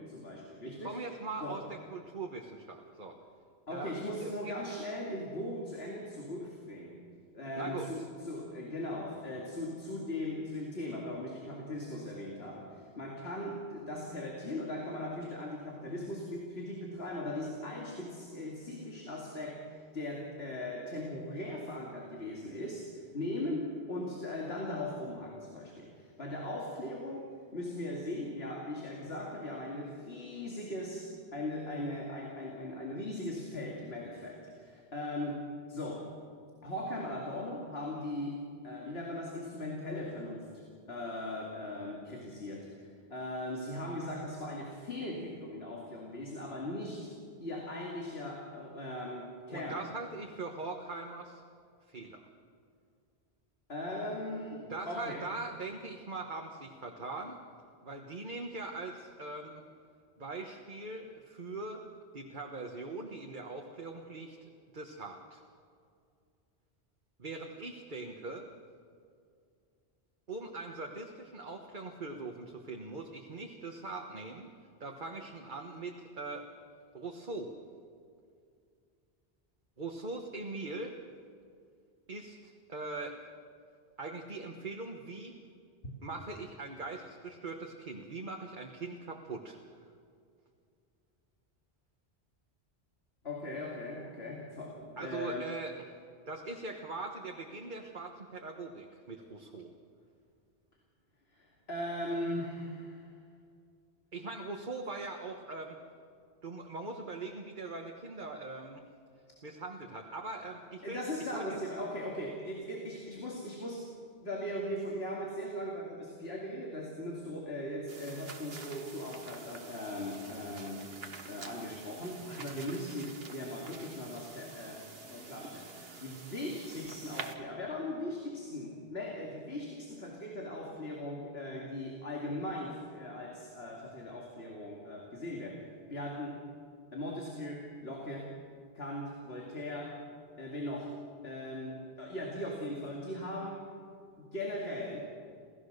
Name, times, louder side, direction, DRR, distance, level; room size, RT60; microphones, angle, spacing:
voice 1, 0.0-1.0 1.4-1.6 3.7-7.0 7.3-36.1 36.6-47.1 47.4-49.8 53.7-55.3 93.2-95.4 101.3-103.1 110.8-113.9 114.2-120.9 121.3-125.8 126.0-135.6 135.9-136.4 136.9-138.3 138.7-140.0 140.4-140.9 141.2-143.6 144.2-145.0, left 1 dB, 70° left, -1 dB, 2.7 m, -39 dB
voice 2, 0.6-3.2 3.7-4.5 7.5-7.9 49.5-51.4 51.9-52.2 54.7-57.4 57.8-59.6 60.2-61.8 62.1-64.4 64.7-65.4 67.2-68.5 70.3-74.5 74.8-76.4 76.9-77.6 79.8-81.0 82.1-83.2 84.0-85.3 86.0-89.6 95.0-95.7 96.3-99.7 104.1-105.8 106.4-108.8 109.4-111.0 111.3-111.6, right 3 dB, 50° right, 1 dB, 1.5 m, -41 dB
Newspaper Reading Foley, 117.9-127.4, right 4 dB, 70° right, 1.6 m, -48 dB
28.5 x 16.0 x 6.7 m, 2.3 s
omnidirectional pair, 1.1 m